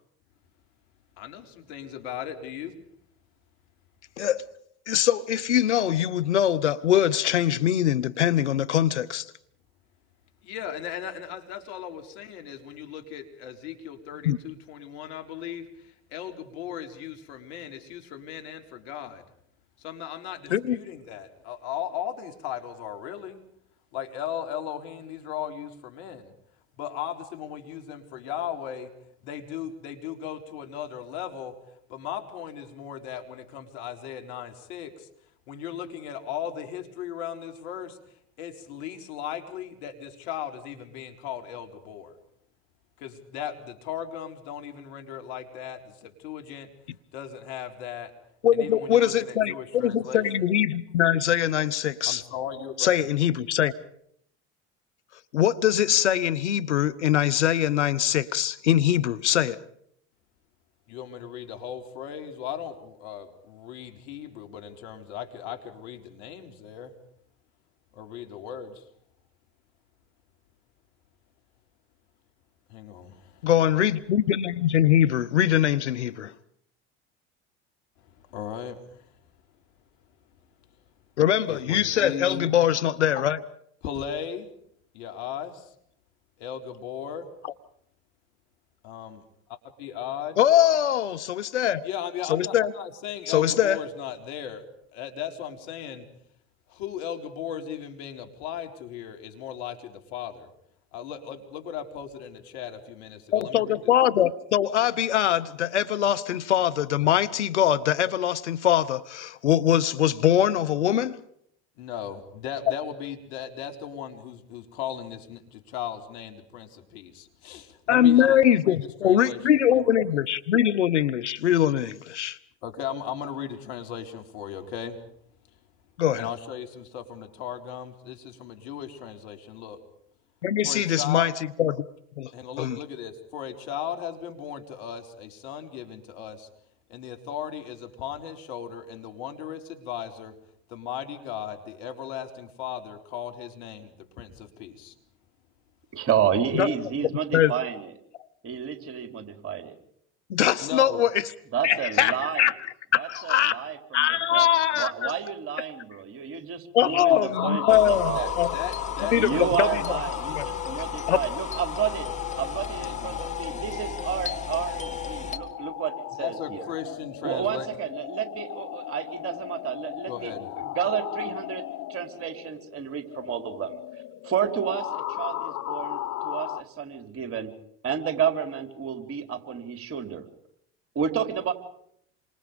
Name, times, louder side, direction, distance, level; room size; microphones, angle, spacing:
voice 1, 1.2-2.8 10.4-19.3 19.8-23.4 23.9-26.3 26.8-28.9 29.2-31.6 31.9-35.1 35.5-38.0 38.4-42.1 43.0-46.7 47.1-48.1 48.5-50.2 52.1-52.9 60.9-66.9 67.9-68.8 72.7-73.5 78.0-79.1 81.5-82.5 83.8-84.5 84.9-85.7 86.4-87.3 88.8-89.2 89.5-90.4 91.8-94.7 94.9-96.1 96.7-100.5 100.9-103.7 111.8-119.4 119.7-120.0 122.6-125.0 126.2-129.8 130.6-131.3 132.3-136.5 136.9-140.4 140.7-144.9 150.6-151.0 156.8-159.8 162.8-163.2 166.2-167.7 170.1-170.5, left 9 dB, 70° left, 4.0 m, -37 dB
voice 2, 4.9-9.3 14.2-14.4 20.5-20.8 48.4-52.2 52.8-53.7 55.3-59.6 73.4-76.3 81.2-83.4 90.4-91.8 92.3-92.7 93.3-93.8 103.3-111.2 117.9-122.4 126.0-126.2 130.4-131.3 131.6-131.8 132.2-132.3 132.6-132.8 146.5-146.7 147.3-147.5 150.3-151.1 151.6-152.5 152.9-153.6 153.9-155.1 156.7-158.5 159.1-160.0 160.3-160.5 161.1-161.2, left 11 dB, 90° left, 1.0 m, -22 dB
voice 3, 145.9-147.9 148.4-149.8 151.5-152.5 152.9-154.5 154.7-158.3 159.1-162.1 162.3-166.7 167.2-170.3 170.6-171.6 171.9-173.8 174.2-177.5 177.8-180.3 180.9-181.5, right 8 dB, 40° right, 4.1 m, -30 dB
sound 1, 157.4-176.6, left 14 dB, 50° left, 1.4 m, -35 dB
sound 2, 157.7-165.4, left 3 dB, 20° left, 3.0 m, -37 dB
28.5 x 25.5 x 5.2 m
hypercardioid pair, 75°, 34 cm